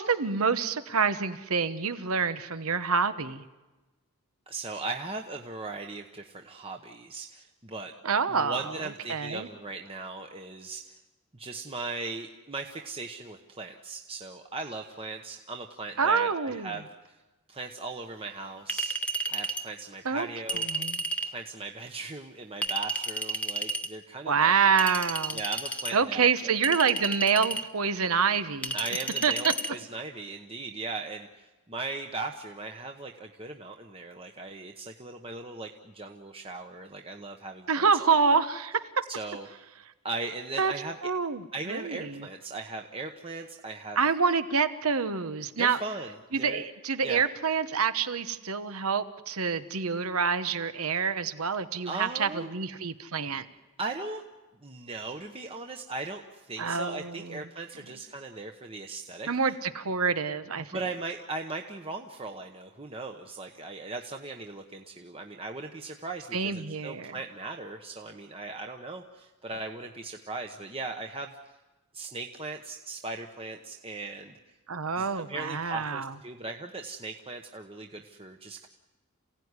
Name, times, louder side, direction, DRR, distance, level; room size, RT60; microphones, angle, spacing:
voice 1, 0.0-3.5 8.0-8.6 9.1-9.5 16.0-16.8 20.0-20.3 20.7-21.0 24.3-25.4 25.9-28.7 29.2-29.3 37.7-38.8 40.6-40.7 41.0-42.3 44.0-45.8 46.3-53.5 56.6-57.4 59.3-60.7 66.3-67.2 74.7-76.1, right 5 dB, 75° right, 12 dB, 1.1 m, -27 dB
voice 2, 4.5-7.9 8.3-10.8 11.3-16.8 17.5-18.9 19.3-20.6 21.3-24.5 25.3-26.5 28.7-37.9 38.3-38.4 39.1-39.5 40.0-41.0 41.5-44.0 45.6-46.6 47.0-47.3 51.8-52.6 53.8-54.2 54.6-59.5 60.7-71.4 71.9-74.4 75.0-78.7, right 3 dB, 25° right, 3 dB, 1.1 m, -38 dB
Chink clink, 18.7-19.7 20.5-21.3 22.6-23.9 24.8-25.9 26.6-27.7 28.6-29.7, right 2 dB, 5° left, 1.0 m, -32 dB
28.0 x 17.0 x 9.7 m, 1.1 s
head